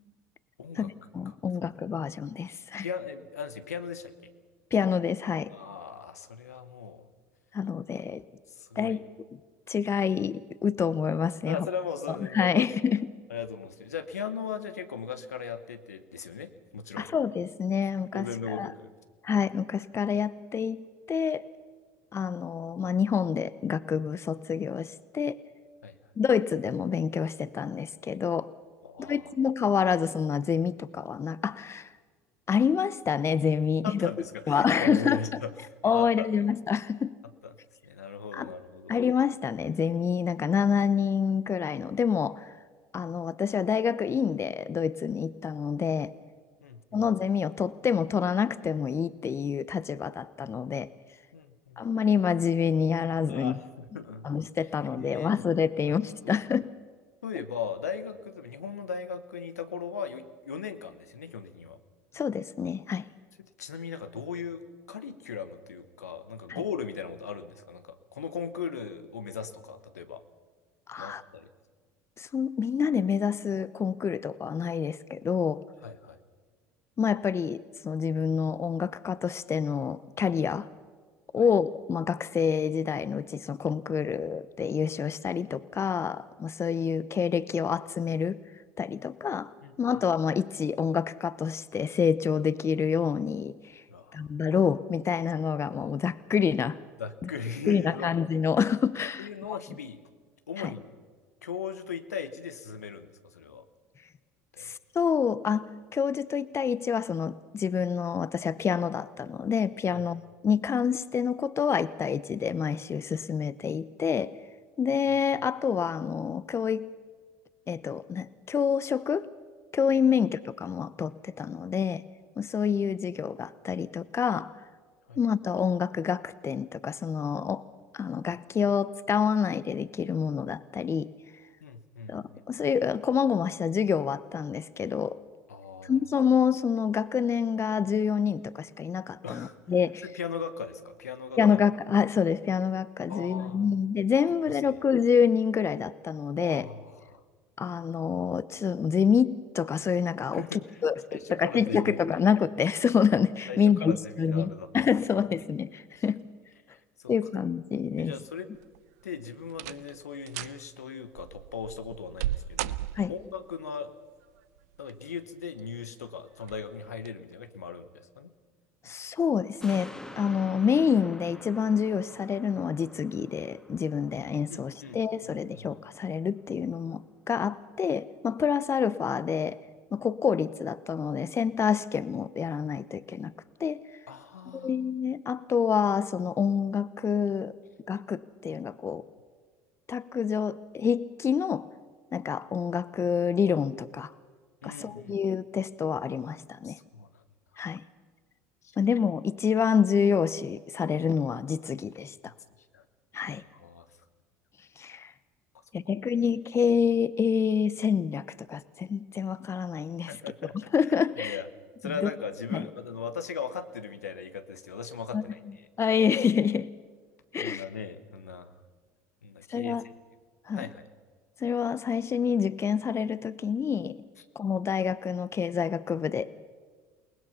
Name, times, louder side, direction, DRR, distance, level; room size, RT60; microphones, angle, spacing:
voice 1, 0.8-2.9 4.7-5.5 7.5-8.2 8.8-9.0 9.7-11.7 12.1-13.1 17.0-18.7 19.2-21.4 22.1-25.4 26.2-28.5 29.0-31.9 32.5-34.1 34.5-35.2 35.8-37.1 38.3-38.5 38.9-42.5 42.9-46.1 46.9-50.9 51.8-53.6 54.2-56.7 62.1-63.1 66.5-66.6 70.9-71.2 72.2-75.6 77.0-80.7 81.3-88.4 88.8-89.5 89.8-93.8 94.1-96.8 97.2-97.3 97.7-99.6 100.6-100.7 104.6-114.3 114.8-116.9 117.7-119.3 119.7-122.0 122.4-124.5 125.2-127.6 127.9-131.1 132.1-135.2 135.8-140.0 141.4-146.7 147.6-156.3 157.1-158.2 162.9-163.1 168.8-179.6 179.9-183.3 183.6-183.8 184.5-187.5 187.9-189.1 189.9-191.7 192.1-194.1 194.6-196.8 197.6-197.8 198.8-202.3 203.1-203.4 204.8-205.1 205.7-210.2 210.5-211.4 211.8-212.1 212.5-212.7 215.1-215.2 215.8-216.7 217.3-217.6 219.5-219.8 220.5-220.7 221.4-223.9 224.4-226.3, left 7 dB, 35° left, 17 dB, 0.8 m, -27 dB
voice 2, 2.8-4.3 5.5-7.1 8.5-9.0 11.5-12.7 13.3-17.1 18.1-18.9 25.8-26.0 28.8-29.2 33.8-35.5 35.9-36.3 37.4-37.5 37.8-39.0 46.6-47.1 51.3-51.8 53.3-54.4 55.0-55.4 55.9-56.4 57.2-61.8 63.6-70.2 71.0-71.5 75.8-76.2 81.4-81.5 89.6-89.9 93.9-94.3 97.0-98.2 99.2-100.0 100.5-100.9 101.4-103.6 104.5-104.7 109.9-110.0 125.1-125.2 128.7-128.8 131.6-132.2 135.5-136.0 139.2-139.5 140.0-141.4 143.1-143.8 144.5-144.8 146.4-147.2 150.3-150.8 151.1-152.0 153.5-154.7 156.0-156.1 156.7-157.1 158.0-158.5 159.0-162.8 163.1-163.9 164.8-168.3 174.5-175.7 184.1-184.9 194.6-195.2 196.6-197.2 202.7-202.8 203.3-203.9 210.1-210.5 211.2-211.5 211.8-215.4 217.4-218.5 219.2-219.8 220.5-220.8, left 7 dB, 90° left, 10 dB, 1.0 m, -38 dB
sound 1, 158.5-159.0 159.5-159.9 160.3-160.6 161.2-163.3 164.6-165.1 165.6-165.7 166.4-166.6 167.0-167.1, right 13 dB, 75° right, 0.6 m, -35 dB
sound 2, 169.6-176.3 176.7-176.8, left 1 dB, 5° left, 1.7 m, -48 dB
29.0 x 19.5 x 5.7 m, 1.5 s
hypercardioid pair, 65°, 8 cm